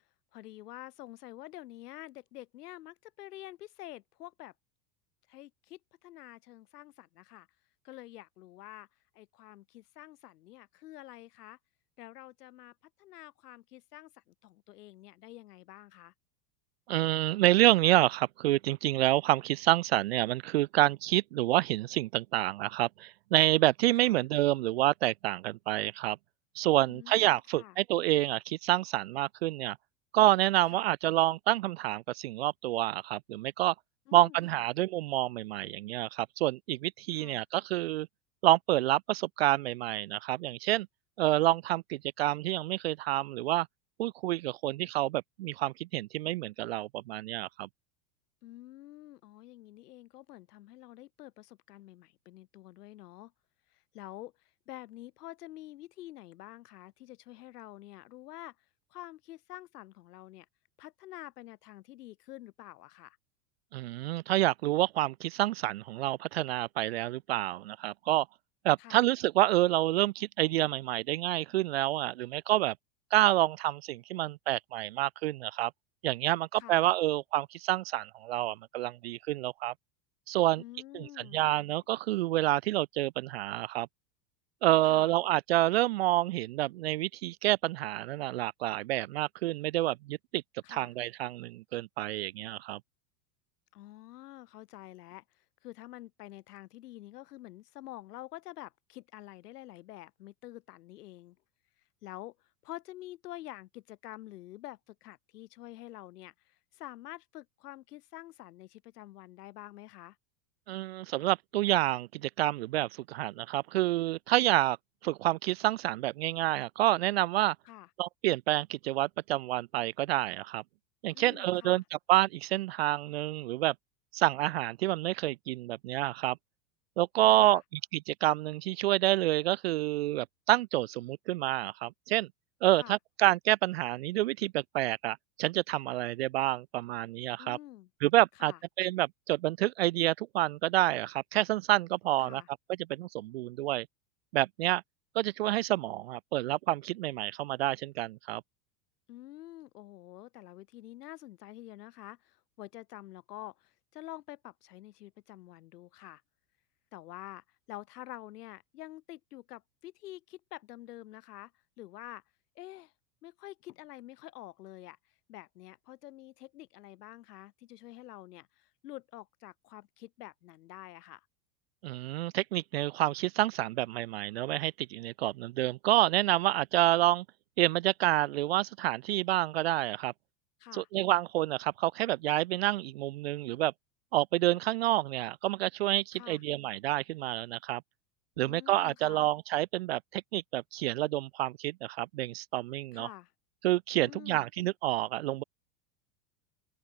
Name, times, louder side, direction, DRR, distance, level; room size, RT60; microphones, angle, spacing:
voice 1, 0.3-4.5 5.3-7.5 7.8-8.9 9.1-11.6 12.0-16.1 24.0-24.2 26.9-27.8 30.7-30.9 34.1-34.6 37.1-37.4 48.4-53.3 53.9-54.3 54.7-58.5 58.9-60.5 60.8-63.2 68.8-69.0 76.5-76.8 80.6-81.4 84.8-85.1 90.6-90.9 93.7-95.2 95.6-101.4 102.0-102.4 102.6-110.2 117.6-117.9 121.1-121.8 127.3-127.6 132.7-133.0 137.4-137.9 138.4-138.6 142.2-142.5 149.1-156.2 156.9-161.5 161.8-162.2 162.6-162.9 163.2-165.0 165.3-171.2 180.6-180.9 186.1-186.4 188.4-189.3 192.9-193.3 194.0-194.5, left 16 dB, 65° left, 4.5 m, -48 dB
voice 2, 16.9-26.2 26.6-29.8 30.1-33.7 34.1-38.1 38.4-40.9 41.2-43.7 44.0-47.7 63.7-68.3 68.6-72.7 73.1-75.7 76.0-79.7 80.3-80.6 80.9-83.9 84.6-90.4 90.7-92.8 110.7-114.8 115.0-117.5 118.0-120.6 121.0-123.7 124.1-126.4 127.0-127.6 127.9-132.3 132.6-137.6 138.0-138.5 138.8-142.4 142.9-143.9 144.3-144.8 145.2-148.4 171.8-177.2 177.6-180.1 180.7-183.7 184.1-187.8 188.4-193.1 193.6-195.4, right 16 dB, 40° right, 0.5 m, -28 dB
open air
supercardioid pair, 180°, 50 cm